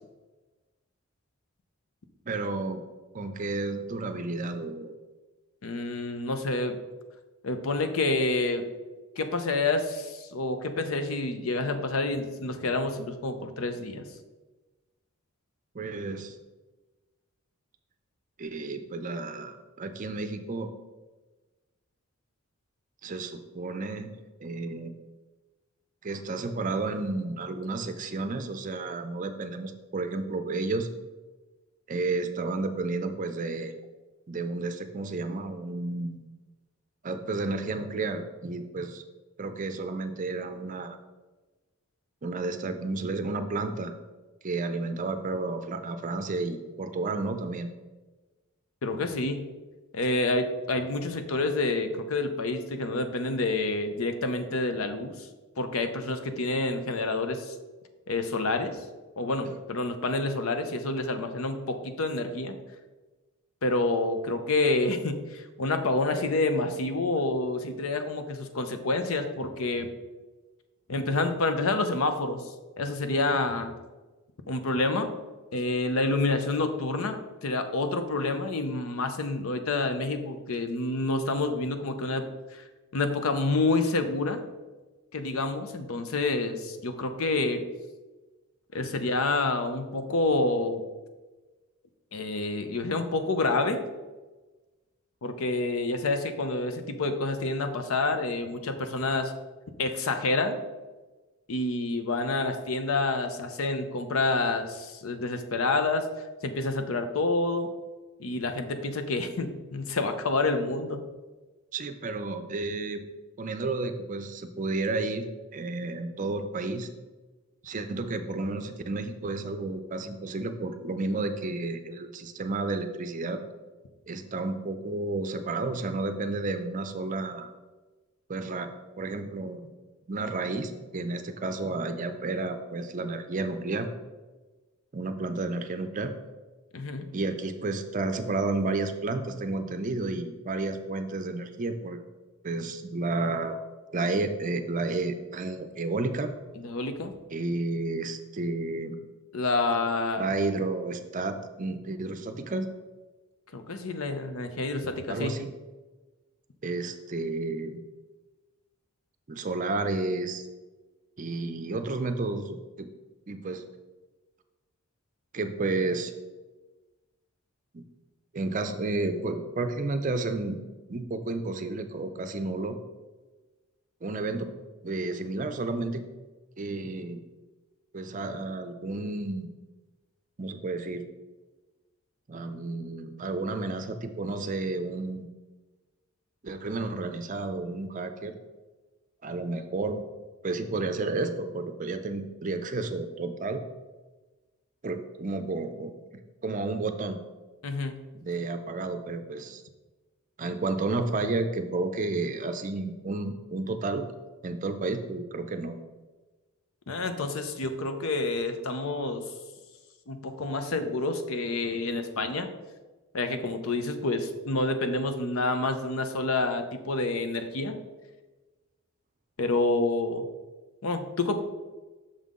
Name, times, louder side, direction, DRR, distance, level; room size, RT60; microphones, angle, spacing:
voice 1, 2.3-2.8 3.1-5.0 15.7-16.4 18.4-20.7 23.0-24.1 24.4-24.9 26.0-30.9 31.9-33.7 34.3-36.2 37.0-39.0 39.4-41.0 42.2-43.9 44.4-47.7 111.7-113.0 113.4-116.9 117.6-123.4 124.1-127.5 128.3-128.7 129.0-129.7 130.1-133.9 134.9-136.1 137.1-142.0 142.4-143.6 143.9-146.3 147.3-149.0 150.2-152.7 155.1-155.5 156.6-157.8 159.3-160.4 161.2-162.9 163.3-163.6 165.3-166.1 167.7-167.8 168.3-170.6 170.9-172.8 174.0-174.5 174.8-176.0 176.6-177.2 177.9-179.5 180.4-181.1 182.3-185.3 186.4-188.3 189.2-190.0 190.4-193.6 194.8-195.9 196.4-197.2 198.1-199.6 200.4-204.1 204.4-205.8, right 3 dB, 35° right, 8 dB, 0.5 m, -31 dB
voice 2, 5.6-6.8 7.4-8.7 9.2-14.0 48.8-49.5 49.9-55.1 55.6-57.5 58.1-58.8 59.2-62.6 63.6-69.9 70.9-72.4 72.8-73.7 74.5-75.1 75.5-82.2 82.5-82.6 82.9-84.4 85.1-87.6 88.7-90.8 92.1-93.8 95.2-99.3 99.8-100.6 101.5-106.1 106.4-107.7 108.2-111.0 136.7-137.1 146.6-147.1 149.3-150.3 153.5-155.4 197.6-198.0 206.9-209.2 210.1-212.5 213.1-217.8 219.4-220.2 220.8-221.4, left 2 dB, 75° left, 8 dB, 0.7 m, -28 dB
6.5 x 5.5 x 3.7 m, 1.2 s
head